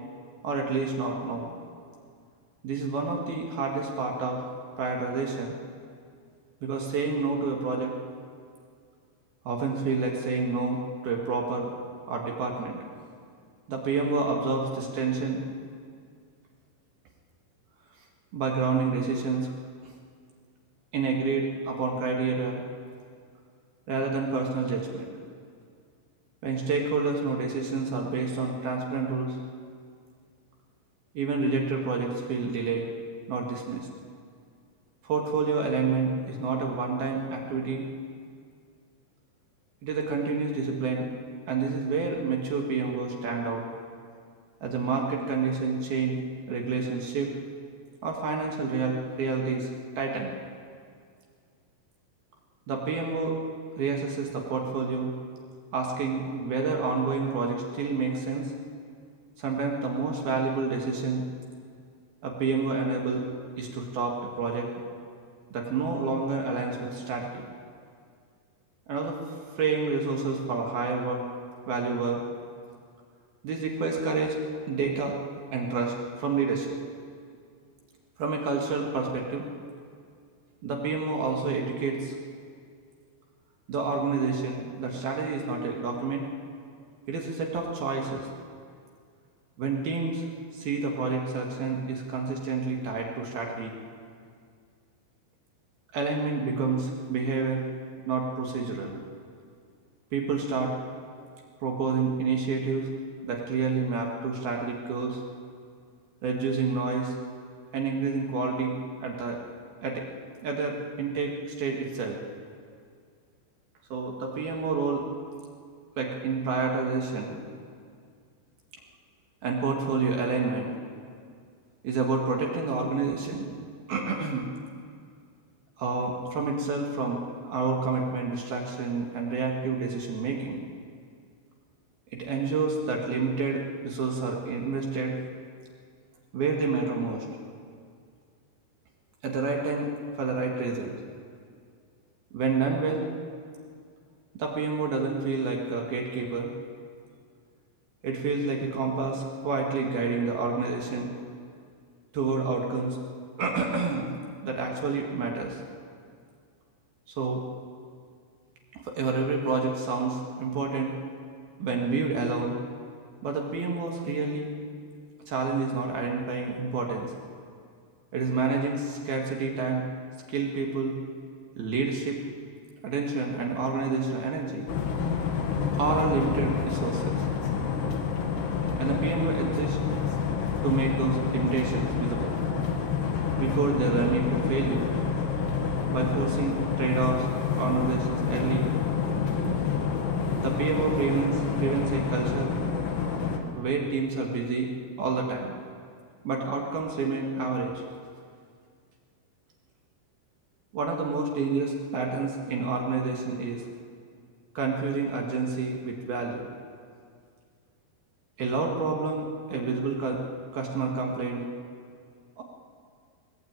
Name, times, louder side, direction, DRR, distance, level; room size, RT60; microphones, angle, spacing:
voice 1, 0.4-1.6 2.6-4.4 4.8-5.6 6.6-7.9 9.5-11.7 12.1-12.8 13.7-15.4 18.3-19.5 20.9-22.6 23.9-25.2 26.4-29.4 31.2-32.9 33.3-33.9 35.0-37.9 39.8-41.1 41.5-43.6 44.6-46.2 46.5-47.3 48.0-49.7 50.0-50.3 52.7-53.4 53.8-55.1 55.7-58.5 59.4-61.2 62.2-63.2 63.6-64.7 65.5-67.5 68.9-71.2 71.7-72.2 73.4-74.4 74.7-75.2 75.5-76.7 78.2-79.5 80.6-82.1 83.7-86.3 87.1-88.3 89.6-90.2 90.5-93.7 95.9-97.6 98.1-99.0 100.1-100.8 101.6-102.9 103.2-105.2 106.2-107.1 107.7-109.4 109.8-110.1 110.4-112.2 113.9-115.1 116.0-117.4 119.4-120.7 121.8-123.5 123.9-124.5 125.8-130.6 132.1-135.1 136.3-137.3 139.2-141.0 142.3-143.1 144.4-146.5 148.0-151.1 152.1-153.0 153.4-154.1 154.4-155.6 157.2-157.4 158.8-160.9 161.6-162.6 163.2-164.5 165.3-167.1 168.1-169.9 170.3-171.0 171.6-172.2 172.8-174.7 175.8-177.3 178.8-179.8 180.6-182.4 183.4-184.9 185.9-187.3 187.6-188.7 190.4-192.5 193.6-194.7 195.0-195.6 196.3-197.8 200.7-203.6 204.6-206.5 208.4-211.4 212.4-212.5, right 4 dB, 60° right, 0 dB, 3.6 m, -29 dB
sound 1, 174.7-193.4, left 6 dB, 65° left, 3.9 m, -28 dB
21.5 x 18.5 x 9.0 m, 2.2 s
omnidirectional pair, 5.5 m